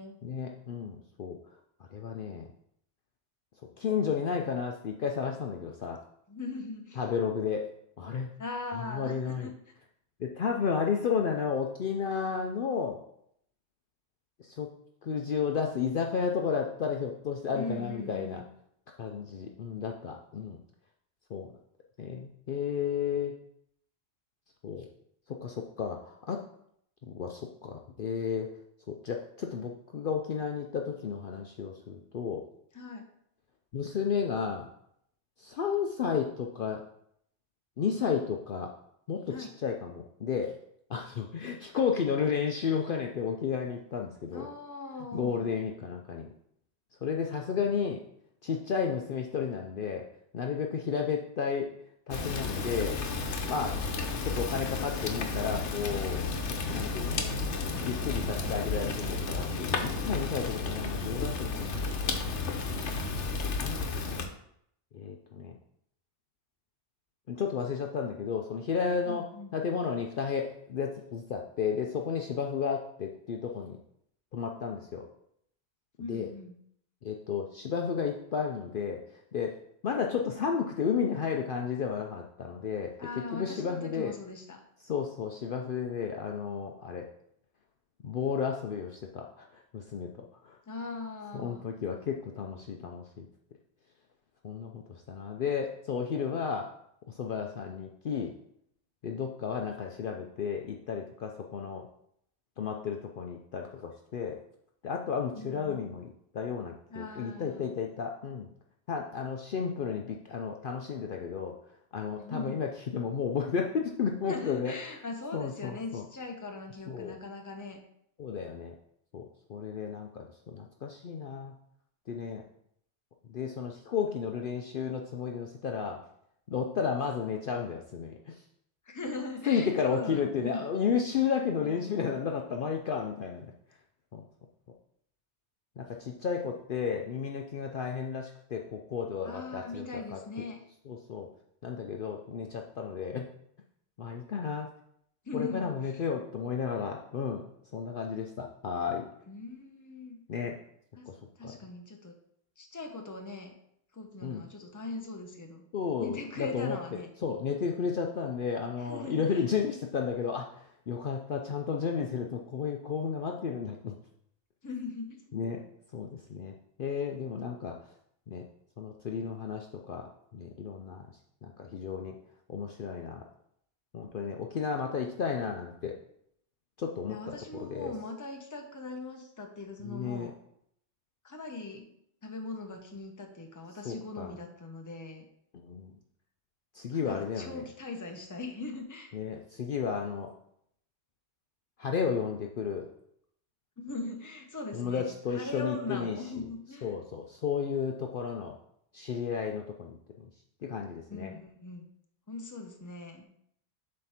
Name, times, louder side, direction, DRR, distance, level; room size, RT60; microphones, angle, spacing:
voice 1, 0.2-1.4 1.9-2.5 3.8-6.0 7.0-7.7 8.0-8.3 8.7-9.5 10.2-13.0 14.4-14.7 15.0-18.4 19.0-20.6 21.3-21.5 22.0-23.3 24.6-24.9 25.3-26.4 27.1-28.5 28.9-32.4 33.7-34.7 35.4-36.8 37.8-38.7 39.1-39.4 39.6-40.5 40.9-44.5 45.1-46.3 47.0-48.0 48.4-50.0 50.3-51.7 52.1-53.0 53.5-53.8 54.2-56.2 56.7-57.2 57.8-62.1 62.7-62.9 63.6-64.1 64.9-65.6 67.3-69.2 69.5-73.8 74.3-75.0 76.1-76.3 77.0-79.0 79.3-79.5 79.8-82.9 83.3-84.1 84.8-87.1 88.0-90.1 90.4-90.6 91.3-93.3 94.4-96.7 97.1-98.3 99.0-101.9 102.6-104.4 104.8-108.5 108.9-111.5 111.9-115.0 115.3-116.0 116.9-117.2 118.2-118.7 119.1-121.5 122.1-122.4 123.3-126.0 126.5-128.4 129.5-133.5 134.1-134.2 135.8-140.2 140.9-141.3 141.6-143.3 144.0-144.7 145.3-147.5 147.7-149.1 150.3-150.5 151.1-151.2 151.4-151.5 154.2-154.4 155.7-160.5 160.9-164.0 165.3-165.6 165.9-166.5 166.8-167.7 168.3-168.4 168.8-171.1 171.4-172.1 172.5-173.2 173.9-175.9 176.8-177.2 177.6-177.9 179.8-180.3 183.9-184.3 185.6-185.9 186.7-187.6 189.1-190.3 191.8-192.9 194.7-196.2 196.8-198.6 198.9-200.3 200.6-201.3, left 6 dB, 60° left, 2 dB, 0.7 m, -32 dB
voice 2, 6.3-7.1 8.4-9.8 17.5-18.4 32.7-33.1 39.3-39.5 44.3-45.5 69.0-69.6 76.0-76.6 83.0-84.6 90.7-91.8 105.3-105.9 106.9-107.8 112.2-112.6 114.3-117.8 128.8-130.6 131.2-132.2 139.2-140.6 145.2-146.1 149.3-150.2 151.0-151.1 151.4-152.2 152.6-153.5 153.9-155.6 156.0-157.1 158.6-159.5 164.6-165.4 177.1-180.3 181.2-181.9 182.2-185.3 186.9-189.2 193.8-197.0 201.1-201.9 202.3-203.3, left 3 dB, 20° left, 3 dB, 0.8 m, -40 dB
Fire, 52.1-64.3, left 4 dB, 90° left, 1.1 m, -32 dB
7.6 x 3.3 x 5.7 m, 0.71 s
omnidirectional pair, 1.1 m